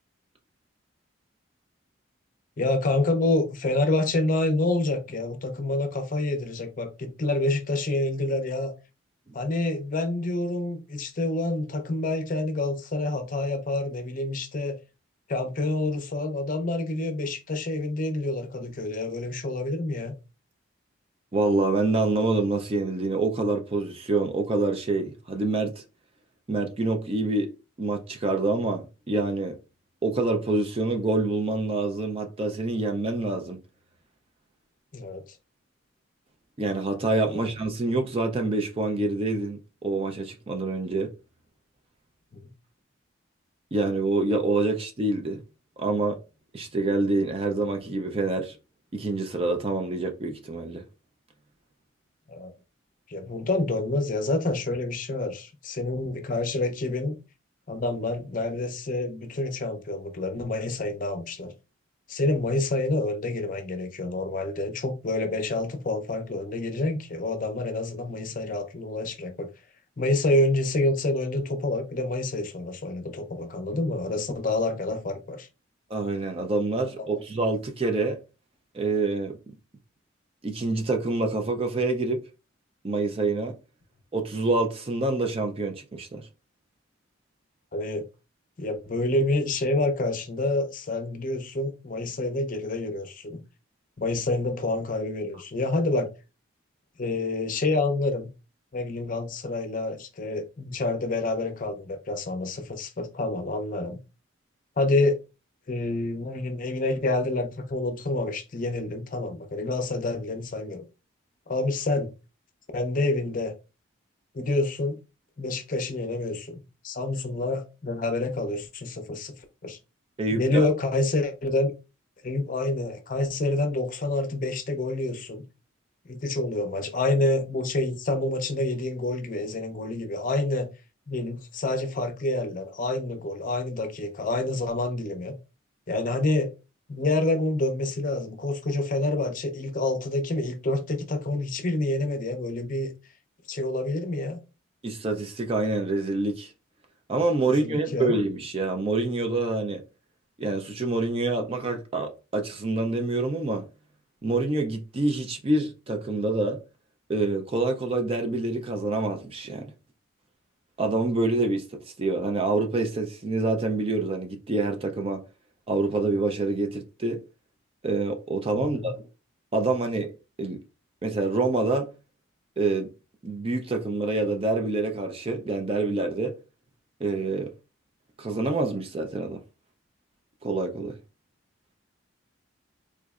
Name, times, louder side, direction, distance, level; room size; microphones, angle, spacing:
voice 1, 2.6-8.7 9.3-14.8 15.3-20.2 34.9-35.2 37.3-37.4 42.3-42.4 52.3-52.5 53.1-57.2 57.7-61.5 62.1-69.5 70.0-75.5 87.7-88.1 88.6-93.4 94.0-96.1 97.0-98.3 98.7-104.0 104.8-105.2 105.7-110.8 111.5-112.1 112.7-113.5 114.3-115.0 115.4-119.3 119.6-119.8 120.3-121.7 122.2-125.5 126.1-130.7 131.1-135.3 135.9-136.5 136.9-142.9 143.5-144.4 147.4-148.1 168.6-168.9, left 2 dB, 40° left, 0.6 m, -28 dB
voice 2, 21.3-25.8 26.5-27.5 27.8-29.6 30.0-33.6 36.6-41.1 43.7-45.4 45.8-46.2 46.5-48.6 48.9-50.8 75.9-78.2 78.7-79.4 80.4-82.2 82.8-83.6 84.1-86.2 120.2-120.7 144.8-146.5 147.1-149.8 150.4-153.6 154.2-156.6 157.1-159.6 160.8-161.7 162.0-165.2 165.7-167.2 167.8-169.0 169.5-170.1 170.4-170.6 171.0-171.9 172.6-172.9 173.2-176.4 177.0-177.5 178.2-179.4 180.4-181.0, right 2 dB, 30° right, 0.4 m, -26 dB
3.6 x 3.1 x 2.3 m
head